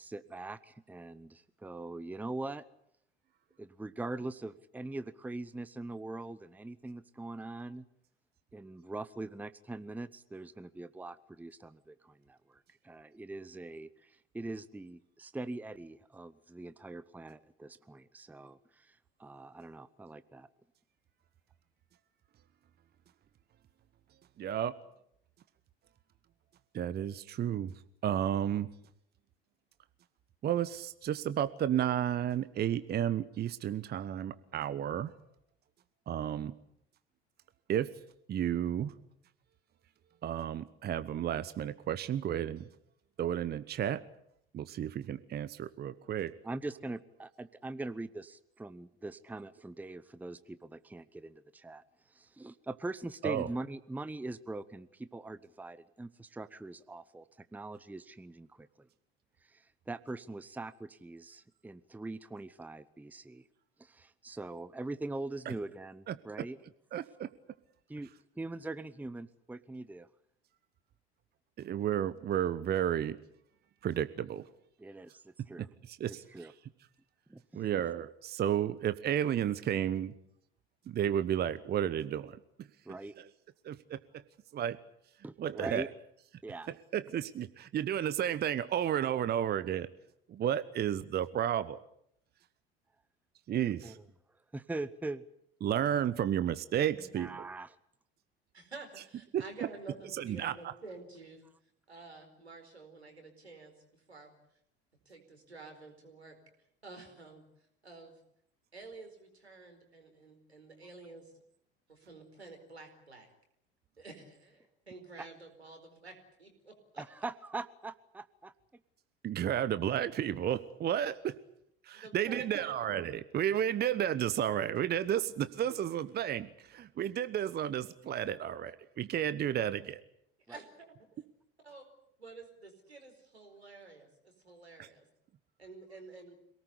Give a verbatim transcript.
sit back and go, you know what? Regardless of any of the craziness in the world and anything that's going on, in roughly the next ten minutes, there's going to be a block produced on the Bitcoin network. Uh, it is a, it is the steady eddy of the entire planet at this point. So uh, I don't know. I like that. Yep. That is true. Um, well, it's just about the nine a.m. Eastern Time hour. Um, if you um, have a last minute question, go ahead and throw it in the chat. We'll see if we can answer it real quick. I'm just gonna I'm gonna read this from this comment from Dave for those people that can't get into the chat. A person stated, oh. money money is broken, people are divided, infrastructure is awful, technology is changing quickly. That person was Socrates in three twenty-five B C. So everything old is new again, right? You, humans are going to human. What can you do? We're we're very predictable. It is. It's true. it's, just, it's true. We are so. If aliens came, they would be like, "What are they doing?" Right. It's like, what the right? heck? Yeah. You're doing the same thing over and over and over again. What is the problem? Jeez. Learn from your mistakes, people. Nah. I got another thing nah. I'm gonna send you, uh, Marshall, when I get a chance before I take this drive into work. Um, of aliens returned, and, and, and the aliens were from the planet Black Black, and grabbed up all the black people. Grabbed the black people? What? The they did that already. We we did that just already. We did this. This, this is a thing. We did this on this planet already. We can't do that again. Oh, but it's, the skit is hilarious. It's hilarious. And and and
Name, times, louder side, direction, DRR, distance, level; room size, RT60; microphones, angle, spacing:
voice 1, 0.0-2.7 3.6-7.9 8.5-20.5 46.4-58.9 59.4-63.5 63.8-66.6 67.9-68.1 68.4-70.1 74.8-75.7 76.0-76.5 77.3-77.6 82.8-83.2 85.2-85.9 86.4-86.7 93.8-93.9 94.5-95.3 97.0-97.8 115.2-115.3 117.0-118.8 130.5-130.6, right 2 dB, 5° right, 15 dB, 0.9 m, -42 dB
voice 2, 24.4-24.7 26.7-27.7 28.0-28.7 30.4-35.1 36.1-36.5 37.7-37.9 38.3-38.9 40.2-42.7 43.2-44.0 44.5-46.3 53.2-53.5 66.1-66.2 66.9-67.3 71.6-73.2 73.8-74.4 75.9-76.2 77.5-80.1 80.9-82.7 83.6-84.2 84.5-84.8 85.4-85.8 86.9-89.9 90.3-91.8 93.5-94.0 95.6-97.3 99.3-99.4 100.1-100.5 119.2-121.3 121.8-130.0 134.8-134.9, right 10 dB, 30° right, 14 dB, 1.0 m, -32 dB
voice 3, 98.5-104.3 105.0-106.4 106.8-108.2 108.7-111.3 111.9-113.3 114.0-117.0 122.0-122.8 130.5-131.2 131.6-131.9 132.2-135.1 135.6-136.4, right 3 dB, 85° right, 4 dB, 4.7 m, -51 dB
26.5 x 19.0 x 8.4 m, 0.74 s
figure-of-eight pair, 65°, 32 cm